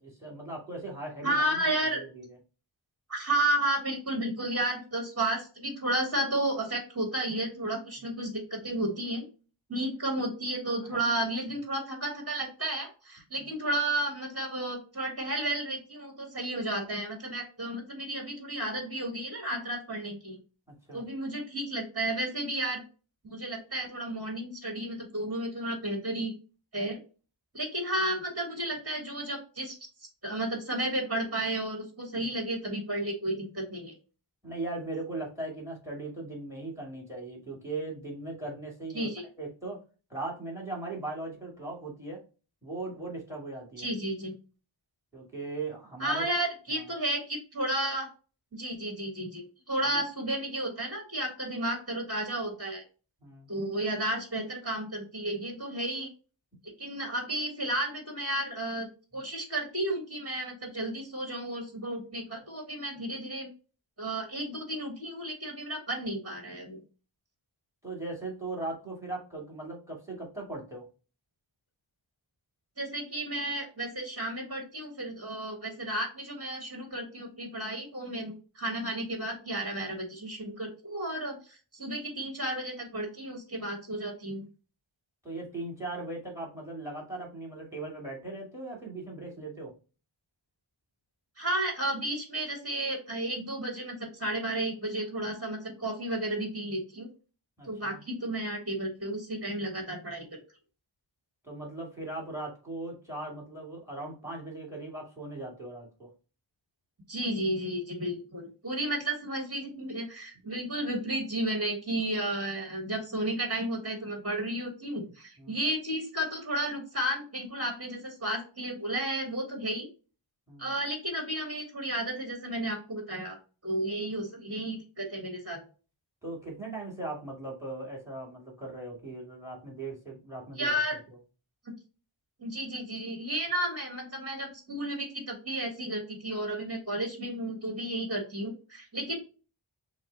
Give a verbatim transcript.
इससे मतलब आपको ऐसे हाई हैवी हाँ खाने नहीं यार। चाहिए चीजें। हाँ हाँ बिल्कुल बिल्कुल यार, तो स्वास्थ्य भी थोड़ा सा तो अफेक्ट होता ही है, थोड़ा कुछ ना कुछ दिक्कतें होती हैं। नींद कम होती है तो थोड़ा अगले दिन थोड़ा थका थका लगता है। लेकिन थोड़ा मतलब थोड़ा टहल वहल लेती हूँ तो सही हो जाता है, मतलब एक, मतलब मेरी अभी थोड़ी आदत भी हो गई है ना रात रात पढ़ने की। अच्छा। तो भी मुझे ठीक लगता है वैसे भी यार। मुझे लगता है थोड़ा मॉर्निंग स्टडी मतलब दोनों में थोड़ा बेहतर ही है। लेकिन हाँ मतलब मुझे लगता है जो जब जिस मतलब समय पे पढ़ पाए और उसको सही लगे तभी पढ़ ले, कोई दिक्कत नहीं है। नहीं यार, मेरे को लगता है कि ना स्टडी तो दिन में ही करनी चाहिए, क्योंकि दिन में करने से ये जी होता जी है, एक तो रात में ना जो हमारी बायोलॉजिकल क्लॉक होती है वो वो डिस्टर्ब हो जाती है, जी जी जी। क्योंकि हमारे। हाँ यार ये हाँ। तो है कि थोड़ा जी जी जी जी जी थोड़ा क्योंकि सुबह में ये होता है ना कि आपका दिमाग तरोताजा होता है। हम्म, तो याददाश्त बेहतर काम करती है, ये तो है ही। लेकिन अभी फिलहाल में तो मैं यार अ, कोशिश करती हूँ कि मैं मतलब जल्दी सो जाऊं और सुबह उठने का, तो अभी मैं धीरे धीरे एक दो दिन उठी हूँ लेकिन अभी मेरा बन नहीं पा रहा है वो। तो जैसे तो रात को फिर आप क, मतलब कब से कब तक पढ़ते हो? जैसे कि मैं वैसे शाम में पढ़ती हूँ, फिर अ, वैसे रात में जो मैं शुरू करती हूँ अपनी पढ़ाई वो मैं खाना खाने के बाद ग्यारह बारह बजे से शुरू करती हूँ, और सुबह की तीन चार बजे तक पढ़ती हूँ, उसके बाद सो जाती हूँ। तो ये तीन चार बजे तक आप मतलब लगातार अपनी मतलब टेबल पे बैठे रहते हो या फिर बीच में ब्रेक्स लेते हो? हाँ अ, बीच में जैसे अ, एक दो बजे मतलब साढ़े बारह एक बजे थोड़ा सा मतलब कॉफी वगैरह भी पी लेती हूँ। तो अच्छा। बाकी तो मैं यार टेबल पे उसी टाइम लगातार पढ़ाई करती हूँ। तो मतलब फिर आप रात को चार मतलब अराउंड पाँच बजे के करीब आप सोने जाते हो रात को? जी जी जी जी बिल्कुल पूरी मतलब समझ लीजिए बिल्कुल विपरीत जीवन है कि अ, जब सोने का टाइम होता है तो मैं पढ़ रही होती हूँ। हम्म। ये चीज का तो थोड़ा नुकसान बिल्कुल आपने जैसे स्वास्थ्य के लिए बोला है वो तो है ही। हम्म। अ, लेकिन अभी ना मेरी थोड़ी आदत है जैसे मैंने आपको बताया, तो यही हो यही दिक्कत है मेरे साथ। तो कितने टाइम से आप मतलब अ, ऐसा मतलब कर रहे हो कि रात में देर से रात में देर तक यार पढ़ते हो? जी जी जी जी, ये ना मैं मतलब मैं जब स्कूल में भी थी तब भी ऐसी करती थी, और अभी मैं कॉलेज में हूँ तो भी यही करती हूँ। लेकिन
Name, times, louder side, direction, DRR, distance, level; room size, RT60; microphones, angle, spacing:
voice 1, 0.0-1.7 1.9-2.2 10.8-11.0 13.3-13.5 20.7-21.0 32.1-32.3 34.4-39.1 39.4-39.8 40.1-42.2 42.6-43.9 45.1-46.3 46.7-46.9 49.9-50.0 53.2-53.5 67.8-70.9 85.2-89.7 97.6-98.0 101.4-106.1 115.4-115.6 120.5-120.7 126.2-130.7, right 2 dB, 5° right, 0 dB, 2.0 m, -39 dB
voice 2, 1.2-2.0 3.1-9.2 9.7-20.4 20.9-22.8 23.3-26.3 26.7-27.0 27.5-29.7 30.2-33.9 38.9-39.2 43.8-44.3 46.0-48.1 48.5-52.8 53.5-56.1 56.8-58.9 59.1-63.5 64.0-66.8 72.8-84.5 91.4-97.1 97.7-100.2 107.1-119.9 120.6-123.4 123.6-125.6 130.6-131.0 132.4-139.2, right 1 dB, 30° right, 2 dB, 1.6 m, -32 dB
6.0 x 2.1 x 3.9 m, 0.35 s
wide cardioid pair, 50°, 48 cm